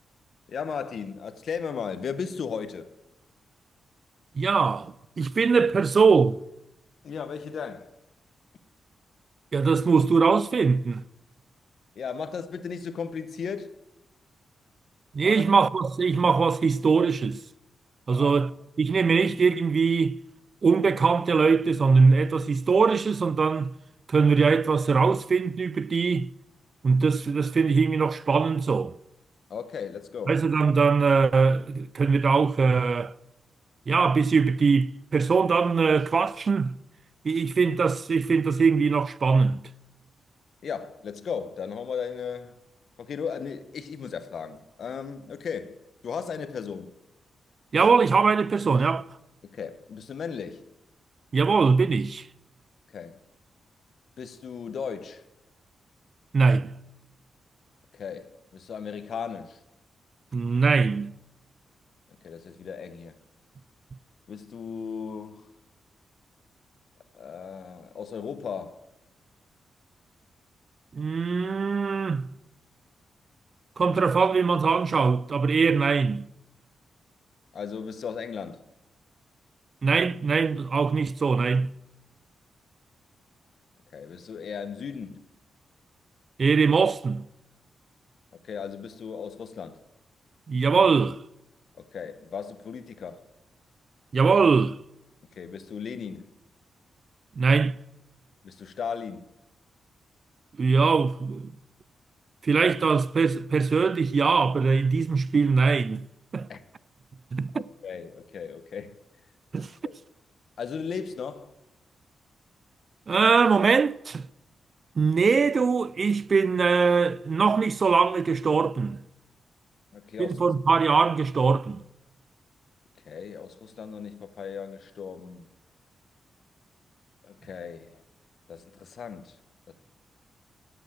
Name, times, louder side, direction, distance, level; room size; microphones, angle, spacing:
voice 1, 0.5-2.9 7.0-7.9 11.9-13.7 15.2-15.5 18.1-18.4 29.5-30.4 40.6-42.6 43.0-47.0 49.5-50.7 52.9-53.2 54.2-55.2 57.9-59.6 62.2-63.2 64.3-65.5 67.1-68.8 77.5-78.6 83.9-85.3 88.4-89.8 91.7-93.2 95.3-96.3 98.4-99.3 106.5-106.6 107.5-109.0 109.8-110.0 110.6-111.5 119.9-120.4 123.0-125.5 127.2-128.0 128.5-129.4 129.7-129.8, left 6 dB, 65° left, 0.9 m, -36 dB
voice 2, 4.4-6.4 9.5-11.0 15.1-17.4 18.1-18.5 18.8-20.2 20.6-23.7 24.1-26.3 26.8-28.9 30.3-33.1 33.9-36.7 37.2-39.7 47.7-49.0 51.3-52.3 56.3-56.8 60.3-61.1 70.9-72.3 73.8-76.3 79.8-81.7 86.4-87.2 90.5-91.2 94.1-94.8 97.4-97.8 100.6-101.5 102.4-106.1 106.3-106.5 107.3-107.6 109.5-109.7 113.1-114.3 115.0-119.0 120.2-121.8, right 5 dB, 50° right, 0.3 m, -22 dB
9.9 x 8.0 x 7.7 m
cardioid pair, 80°, 0 cm